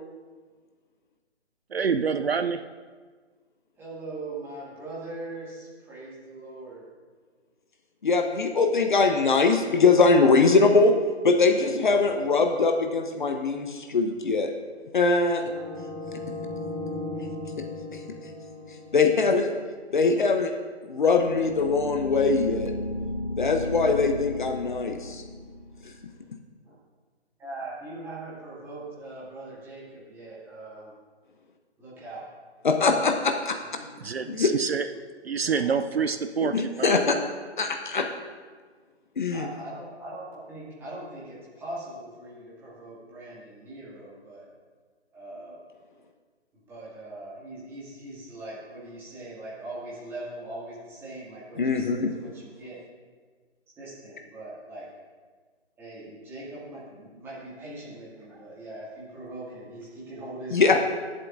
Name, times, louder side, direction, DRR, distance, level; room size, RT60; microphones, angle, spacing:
voice 1, 1.7-2.6 34.0-34.9 35.2-37.0, right 6 dB, 65° right, 9 dB, 0.5 m, -27 dB
voice 2, 3.8-6.9 26.6-26.7 27.4-30.9 31.8-32.3 33.7-34.3 35.3-35.7 39.3-44.4 45.1-45.6 46.5-52.8 53.7-54.9 55.8-60.8, right 2 dB, 5° right, -8 dB, 2.1 m, -41 dB
voice 3, 8.0-10.9 11.2-14.5 14.9-15.4 18.9-19.5 19.9-20.5 20.8-22.7 23.4-25.2 32.6-33.6 34.3-34.5 36.5-37.1 37.6-38.1 39.2-39.5 51.6-52.1 60.5-60.8, left 4 dB, 45° left, 5 dB, 0.9 m, -22 dB
sound 1, 11.5-13.0 15.2-19.7 21.1-26.1, left 1 dB, 50° right, 3.4 m, -36 dB
21.5 x 7.6 x 2.5 m, 1.5 s
figure-of-eight pair, 145°, 33 cm